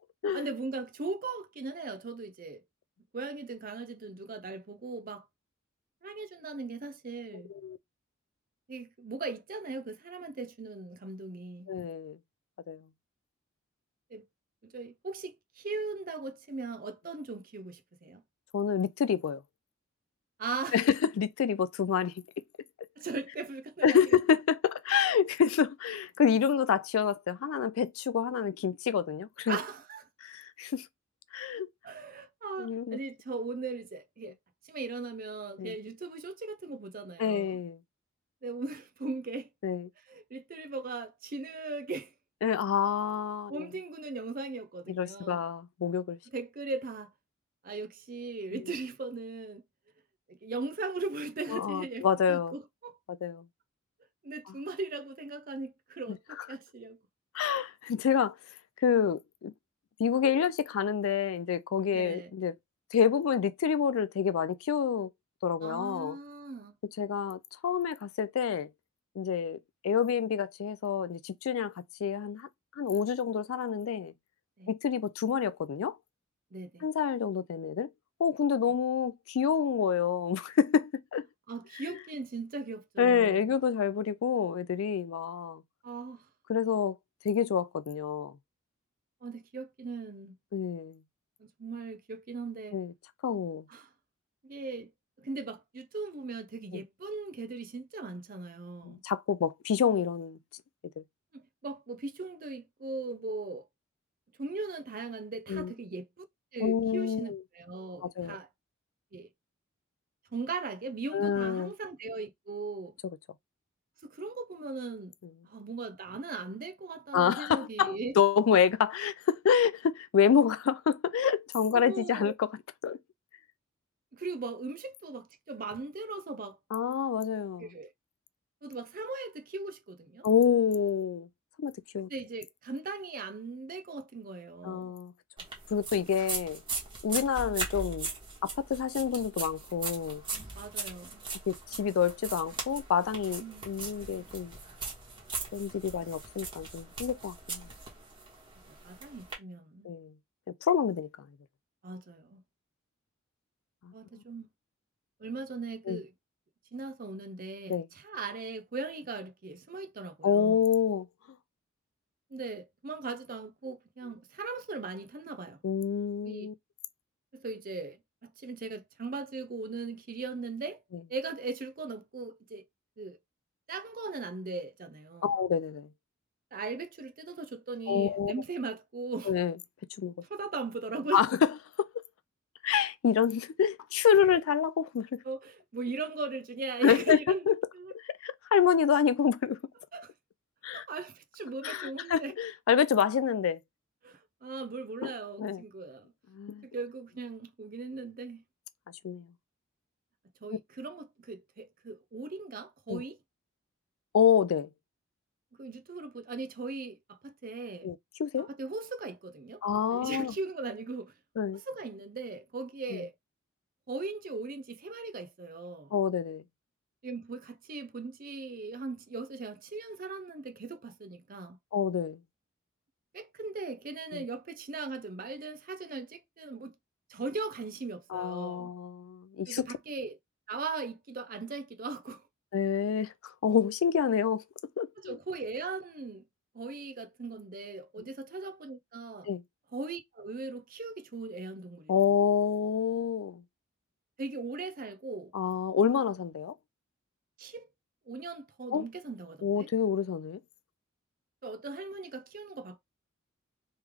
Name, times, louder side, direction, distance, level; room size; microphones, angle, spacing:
voice 1, 0.3-2.6 3.1-5.2 6.0-7.5 8.7-11.7 14.1-14.3 14.6-18.2 20.4-20.8 23.0-24.0 29.5-30.0 31.8-34.4 34.6-37.6 38.4-39.5 40.1-42.1 43.5-45.4 46.3-47.1 47.6-49.6 50.3-53.0 54.2-56.2 56.5-57.0 61.9-62.3 65.6-66.7 74.6-74.7 76.5-76.8 81.5-83.4 85.8-86.3 89.2-90.3 91.4-92.8 93.7-93.9 94.4-94.9 95.2-99.0 101.3-103.7 104.4-106.2 106.5-108.5 109.1-109.3 110.3-112.9 114.0-115.1 115.4-118.1 121.7-122.3 124.1-126.6 127.6-127.9 128.6-130.3 132.1-135.0 140.5-141.2 143.4-143.7 148.7-149.9 151.8-152.4 153.9-154.5 155.2-156.1 156.7-160.6 162.3-165.6 166.2-166.5 167.3-170.8 171.1-172.7 173.0-173.2 173.7-175.3 176.5-179.3 180.3-181.2 185.2-187.9 189.9-190.1 190.7-192.3 194.0-196.1 196.6-198.4 200.4-203.2 205.6-207.9 208.4-209.6 209.9-211.1 211.5-213.1 213.9-215.9 217.0-221.6 223.1-226.7 227.1-228.7 229.5-230.2 230.5-232.2 235.0-236.2 236.5-239.3 239.7-241.9 244.2-245.3 247.4-247.7 248.1-249.7 251.4-252.8, right 3 dB, 45° right, 0.6 m, -39 dB
voice 2, 7.3-7.8 11.7-12.2 12.7-12.8 18.5-19.4 20.7-22.1 23.8-29.6 30.2-30.9 31.3-31.7 32.6-33.0 35.6-35.7 37.2-37.8 39.6-39.9 42.4-43.7 44.9-46.2 48.5-48.6 51.5-52.5 53.1-53.4 57.3-58.3 58.8-59.5 60.0-62.5 62.9-65.1 65.4-66.2 67.0-68.7 69.2-69.6 69.8-71.7 72.0-72.5 72.8-74.1 74.7-76.0 76.8-77.9 78.2-81.2 81.9-82.0 83.0-85.6 86.5-87.0 87.2-88.3 90.5-91.0 92.7-92.9 93.2-93.6 96.7-96.8 98.8-100.4 101.0-101.1 105.5-105.7 106.6-107.4 108.0-108.4 111.1-111.7 117.1-122.5 122.8-123.0 126.7-127.7 130.2-131.3 131.6-132.1 134.6-135.1 135.7-136.6 137.0-138.1 138.4-140.2 141.5-144.5 145.5-147.7 149.8-150.1 150.6-151.1 153.8-153.9 155.9-156.0 157.7-157.9 160.2-161.1 165.6-166.5 175.2-175.9 177.9-178.3 179.3-179.5 180.0-180.1 181.1-181.3 181.8-181.9 182.6-185.2 186.8-187.2 187.5-187.6 187.9-189.6 190.6-190.8 191.6-193.6 195.0-195.1 195.4-195.6 196.3-196.7 199.0-199.3 202.9-203.0 204.1-204.7 207.8-208.5 209.6-210.3 211.4-211.6 212.9-213.0 215.9-216.4 221.7-222.2 224.1-224.2 228.1-229.6 232.5-233.1 233.4-234.4 234.8-235.2 239.3-239.4 241.9-243.4 245.3-246.5 248.7-248.8 249.4-250.4, left 7 dB, 90° left, 0.4 m, -27 dB
sound 1, 135.4-149.3, right 4 dB, 25° right, 1.4 m, -39 dB
3.2 x 3.2 x 3.5 m
head